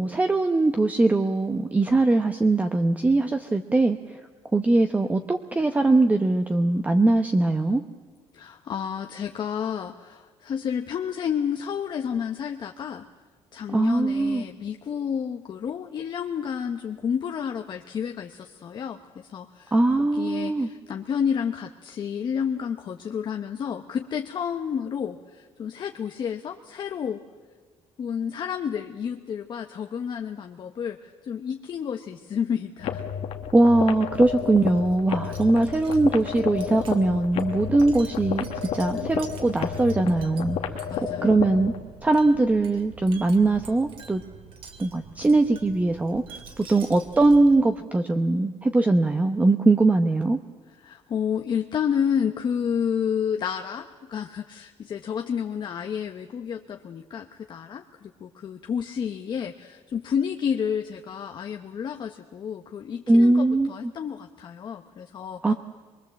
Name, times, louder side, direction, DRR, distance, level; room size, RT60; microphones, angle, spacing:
voice 1, 0.0-4.2 4.5-7.8 13.7-14.4 19.7-20.7 33.5-38.5 38.7-40.8 41.2-41.7 42.0-44.2 44.8-46.4 46.7-50.4 63.1-63.7 65.4-65.5, right 2 dB, 15° right, 6 dB, 0.9 m, -21 dB
voice 2, 8.3-13.1 13.5-27.2 28.0-33.0 40.9-41.5 50.7-65.5, left 7 dB, 45° left, 5 dB, 1.0 m, -30 dB
sound 1, 32.8-41.8, left 9 dB, 80° left, 1.8 m, -32 dB
Wind chime, 34.0-47.8, right 5 dB, 55° right, 2.8 m, -45 dB
24.5 x 23.0 x 7.7 m, 1.4 s
cardioid pair, 130°, 11 cm